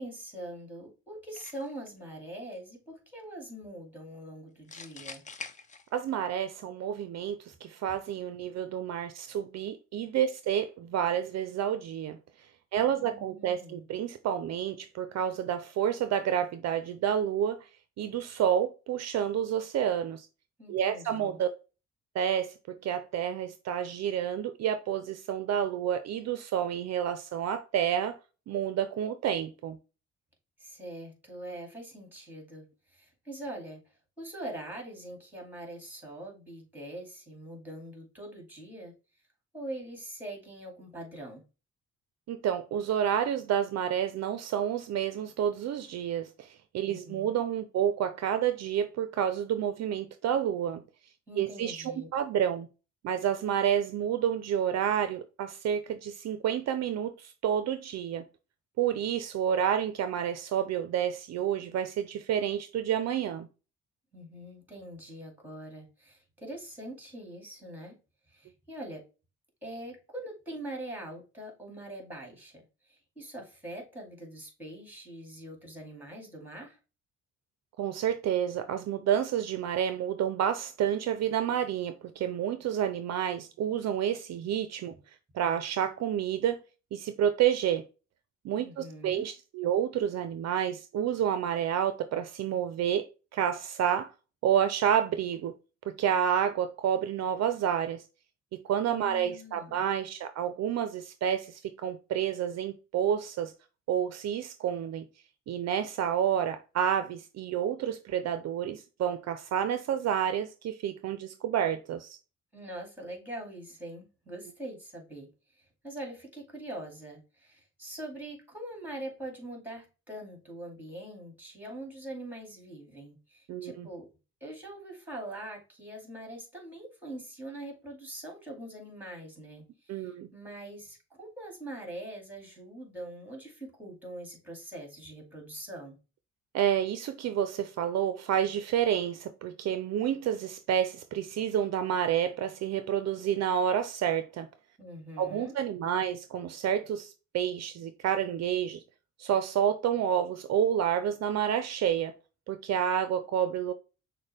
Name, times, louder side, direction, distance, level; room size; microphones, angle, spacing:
voice 1, 0.0-5.2 12.7-13.9 20.6-21.4 30.6-33.8 34.2-38.9 39.5-41.4 46.8-47.4 51.3-52.1 64.1-68.0 68.3-69.1 69.6-76.8 88.6-89.3 98.9-99.8 112.5-115.3 115.8-124.1 124.4-136.0 144.8-145.5, right 1 dB, 5° right, 2.2 m, -43 dB
sound 1, 1.3-1.9 4.7-6.3, left 4 dB, 25° left, 0.6 m, -44 dB
voice 2, 5.9-12.2 12.7-17.7 18.0-20.3 20.7-21.5 22.1-28.2 28.5-29.8 42.3-50.8 51.4-52.7 53.0-58.2 58.8-63.5 77.8-84.9 85.3-86.6 86.9-87.8 88.4-93.0 93.3-94.1 94.4-95.5 95.9-98.0 98.5-103.5 103.9-105.1 105.5-112.2 123.5-123.9 129.9-130.3 136.5-144.5 145.2-148.8 149.2-152.1 152.5-153.7, right 9 dB, 60° right, 0.5 m, -29 dB
6.3 x 2.1 x 3.3 m
cardioid pair, 90°, 30 cm